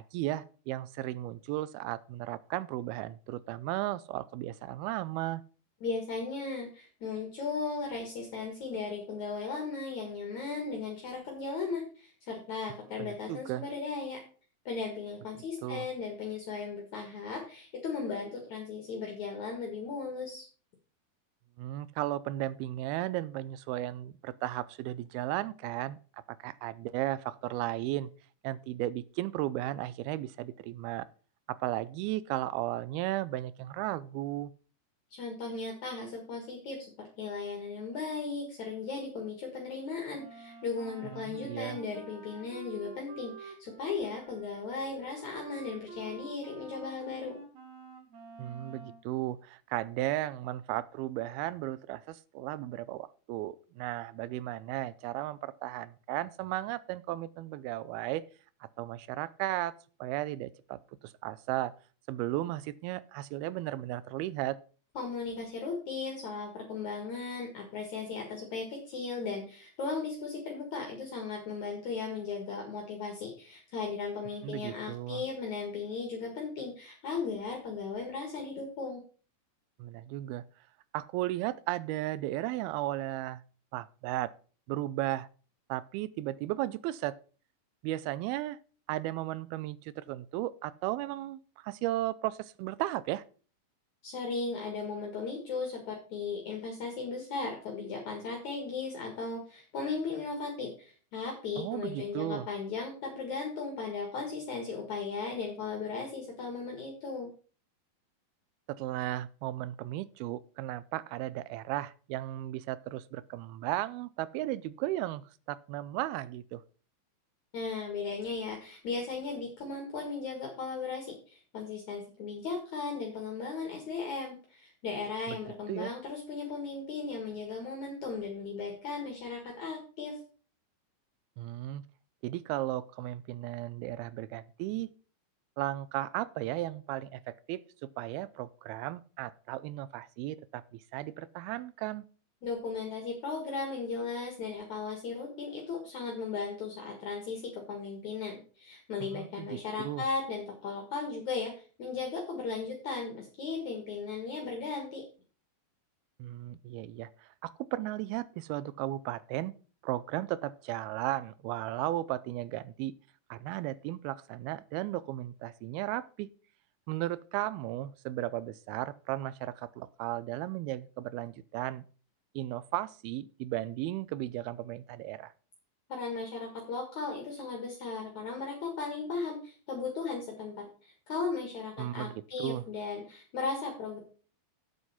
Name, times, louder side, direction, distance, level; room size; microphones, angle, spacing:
voice 1, 0.0-5.4 13.0-13.6 15.6-15.9 21.6-28.1 28.4-31.1 31.5-34.5 41.1-41.8 48.4-58.3 58.6-59.7 60.0-61.7 62.1-64.6 74.4-75.2 79.8-80.4 80.9-83.4 83.7-84.3 84.7-85.3 85.7-87.2 87.8-88.6 88.9-93.2 101.6-102.5 108.7-116.6 125.3-125.4 125.7-125.9 131.4-131.8 132.2-134.9 135.6-142.1 149.0-150.1 156.2-157.1 157.4-159.5 159.8-162.9 163.3-166.3 166.9-171.8 172.3-175.3 181.8-182.6, right 15 dB, 85° right, 2.5 m, -35 dB
voice 2, 5.8-14.2 14.7-20.5 35.1-47.3 65.0-79.0 94.0-107.3 117.5-130.2 142.4-151.5 151.8-155.1 175.9-184.0, left 4 dB, 55° left, 2.8 m, -37 dB
Wind instrument woodwind instrument, 40.2-49.0, right 4 dB, 55° right, 2.8 m, -48 dB
8.2 x 7.9 x 5.6 m
omnidirectional pair, 4.3 m